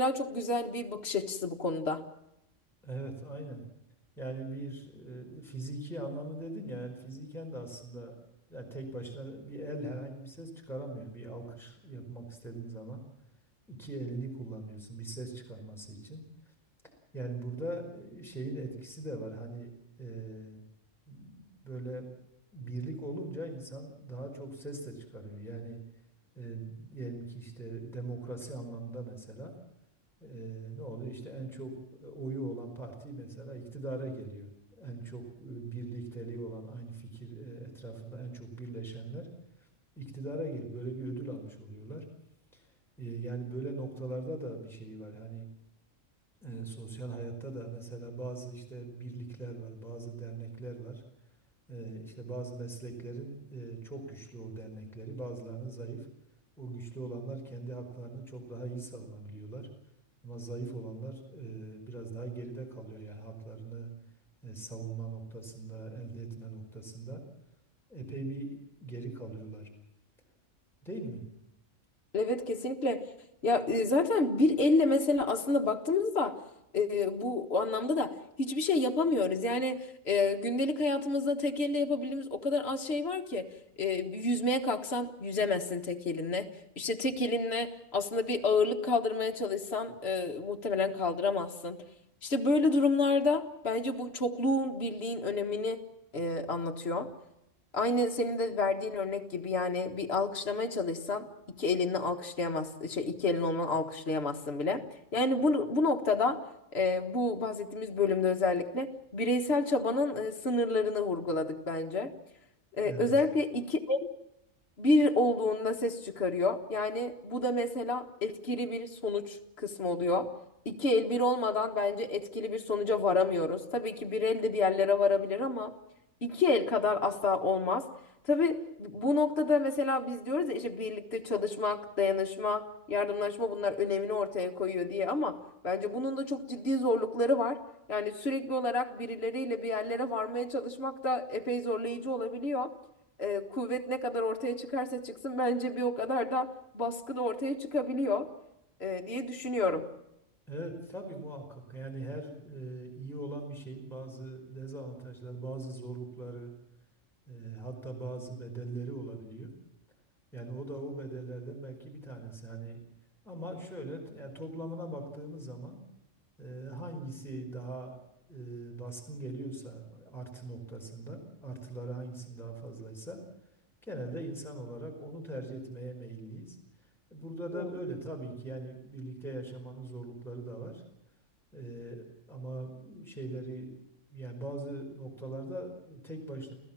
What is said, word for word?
Ya çok güzel bir bakış açısı bu konuda. Evet, aynen. Yani bir e, fiziki anlamı dedin ya, yani fiziken de aslında yani tek başına bir el herhangi bir ses çıkaramıyor. Bir alkış yapmak istediğin zaman iki elini kullanıyorsun bir ses çıkarması için. Yani burada şeyin etkisi de var. Hani e, böyle birlik olunca insan daha çok ses de çıkarıyor. Yani e, diyelim ki işte demokrasi anlamında mesela e, ne oluyor? İşte en çok oyu olan parti mesela iktidara geliyor. En çok e, birlikteliği olan aynı fikir e, etrafında en çok birleşenler iktidara geliyor. Böyle bir ödül almış oluyorlar. E, yani böyle noktalarda da bir şey var. Hani e, sosyal hayatta da mesela bazı işte birlikler var, bazı dernekler var. E, işte bazı mesleklerin e, çok güçlü o dernekleri, bazılarının zayıf. O güçlü olanlar kendi haklarını çok daha iyi savunabiliyorlar. Ama zayıf olanlar e, biraz daha geride kalıyor. Yani haklarını e, savunma noktasında, elde etme noktasında epey bir geri kalıyorlar. Değil mi? Evet, kesinlikle. Ya e, zaten bir elle mesela aslında baktığımızda e, bu anlamda da hiçbir şey yapamıyoruz. Yani e, gündelik hayatımızda tek elle yapabildiğimiz o kadar az şey var ki e, yüzmeye kalksan yüzemezsin tek elinle. İşte tek elinle aslında bir ağırlık kaldırmaya çalışsan e, muhtemelen kaldıramazsın. İşte böyle durumlarda bence bu çokluğun birliğin önemini e, anlatıyor. Aynı senin de verdiğin örnek gibi yani bir alkışlamaya çalışsan iki elinle alkışlayamazsın, şey iki elin olmadan alkışlayamazsın bile. Yani bu, bu noktada e, bu bahsettiğimiz bölümde özellikle bireysel çabanın e, sınırlarını vurguladık bence. E, Evet. özellikle iki el bir olduğunda ses çıkarıyor. Yani bu da mesela etkili bir sonuç kısmı oluyor. İki el bir olmadan bence etkili bir sonuca varamıyoruz. Tabii ki bir el de bir yerlere varabilir ama iki el kadar asla olmaz. Tabii bu noktada mesela biz diyoruz ya işte birlikte çalışmak, dayanışma, yardımlaşma bunlar önemini ortaya koyuyor diye ama bence bunun da çok ciddi zorlukları var. Yani sürekli olarak birileriyle bir yerlere varmaya çalışmak da epey zorlayıcı olabiliyor. Ee, kuvvet ne kadar ortaya çıkarsa çıksın bence bir o kadar da baskın ortaya çıkabiliyor e, diye düşünüyorum. Evet, tabii muhakkak. Yani her e, iyi olan bir şey bazı dezavantajlar, bazı zorlukları, e, hatta bazı bedelleri olabiliyor. Yani o da o bedellerden belki bir tanesi. Hani ama şöyle yani toplamına baktığımız zaman e, hangisi daha e, baskın geliyorsa artı noktasında, artıları hangisi daha fazlaysa genelde insan olarak onu tercih etmeye meyilliyiz. Burada da Hı. böyle tabii ki yani birlikte yaşamanın zorlukları da var. E, ama şeyleri yani bazı noktalarda tek başına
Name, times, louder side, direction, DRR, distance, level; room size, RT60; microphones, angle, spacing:
voice 1, 0.0-2.0 72.1-73.1 73.4-76.4 76.7-83.5 83.8-86.5 86.8-91.8 92.2-95.8 96.1-97.1 97.7-104.9 105.1-106.4 106.7-112.1 112.7-114.0 114.8-120.3 120.7-125.7 126.2-127.9 128.2-135.4 135.6-137.6 137.9-142.7 143.2-148.3 148.8-149.9 177.5-177.7, left 2 dB, 55° left, 3 dB, 1.8 m, -29 dB
voice 2, 2.8-3.6 4.2-8.2 8.5-13.0 13.7-16.2 17.1-19.7 20.0-20.6 21.1-22.1 22.5-25.8 26.3-29.5 30.2-39.3 39.6-39.7 40.0-42.0 42.5-42.7 43.0-45.5 46.4-51.0 51.7-56.1 56.6-59.7 60.2-63.9 64.4-67.2 67.9-69.7 70.8-71.3 112.8-113.1 150.5-156.5 157.3-159.5 160.3-162.8 163.2-165.8 166.4-168.0 168.3-173.2 173.8-176.6 177.1-180.8 181.5-183.7 184.1-186.5, right 2 dB, ahead, 1 dB, 5.0 m, -41 dB
29.0 x 16.0 x 7.4 m, 0.84 s
omnidirectional pair, 1.3 m